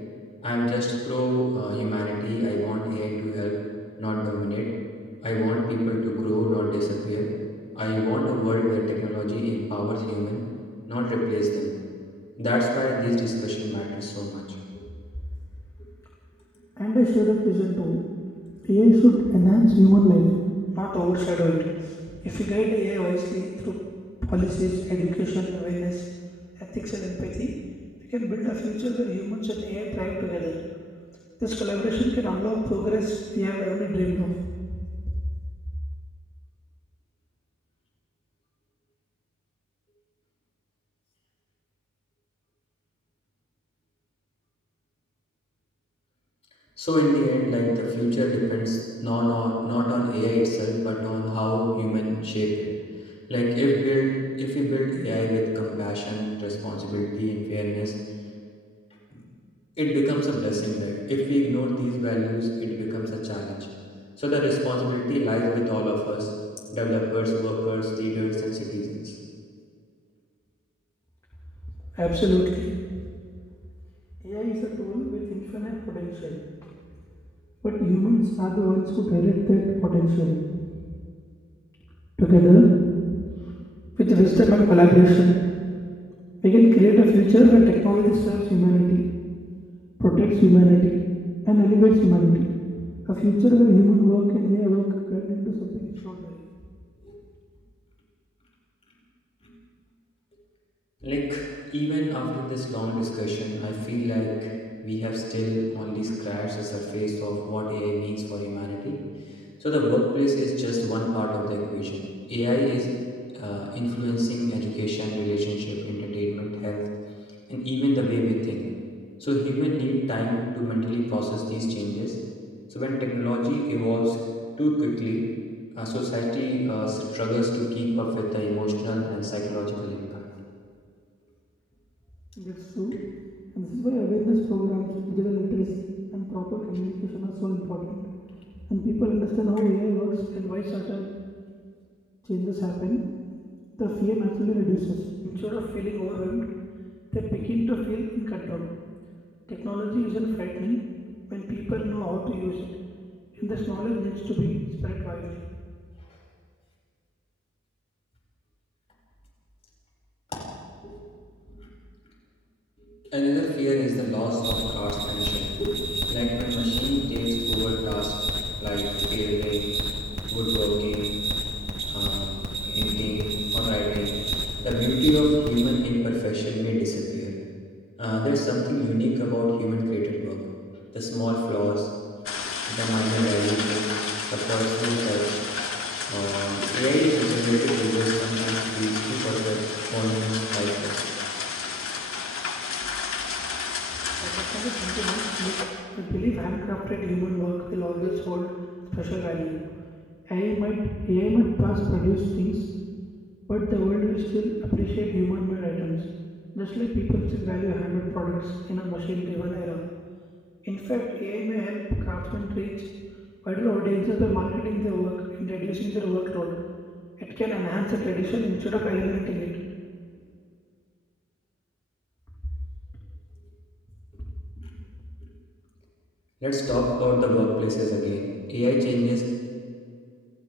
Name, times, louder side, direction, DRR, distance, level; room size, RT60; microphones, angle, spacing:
voice 1, 0.4-3.6 4.0-4.7 5.2-7.3 7.7-10.4 10.9-11.7 12.4-14.4 46.8-52.7 53.0-57.9 59.8-63.7 64.2-66.3 66.7-69.2 97.0-97.2 101.0-104.6 104.8-109.0 109.6-112.9 113.3-116.8 117.5-118.7 119.2-122.2 122.7-124.2 124.6-125.2 125.7-130.2 132.9-133.0 153.4-153.5 154.1-154.2 160.3-160.5 160.8-161.0 162.8-165.8 166.1-168.1 168.6-169.7 170.3-171.2 171.9-172.3 172.6-174.2 174.6-177.3 178.0-180.4 180.9-181.9 182.7-185.4 186.1-189.6 189.9-191.1 198.0-198.2 226.4-229.2, equal, 30° left, -3 dB, 7.0 m, -26 dB
voice 2, 16.8-18.0 18.6-20.3 20.8-21.9 22.2-23.8 24.2-26.0 26.6-27.6 28.1-30.6 31.4-34.3 71.9-72.7 74.2-76.4 77.6-80.3 82.2-82.7 84.0-85.4 86.4-89.0 90.0-91.0 91.5-92.4 93.1-96.3 132.4-132.9 133.6-135.7 136.1-138.0 138.7-141.1 142.3-143.0 143.7-145.0 145.2-146.4 147.1-148.6 149.5-150.8 151.3-152.6 153.4-155.4 194.2-195.7 195.9-198.5 198.9-199.6 200.3-200.8 201.0-202.7 203.5-206.0 206.5-209.8 210.6-212.8 213.4-216.5 217.2-219.5, equal, 15° left, -3 dB, 2.4 m, -23 dB
sound 1, 164.4-175.7, right 1 dB, 50° right, 4.3 m, -30 dB
sound 2, 182.3-195.6, left 5 dB, 85° left, 3.0 m, -31 dB
29.5 x 28.0 x 3.8 m, 2.1 s
head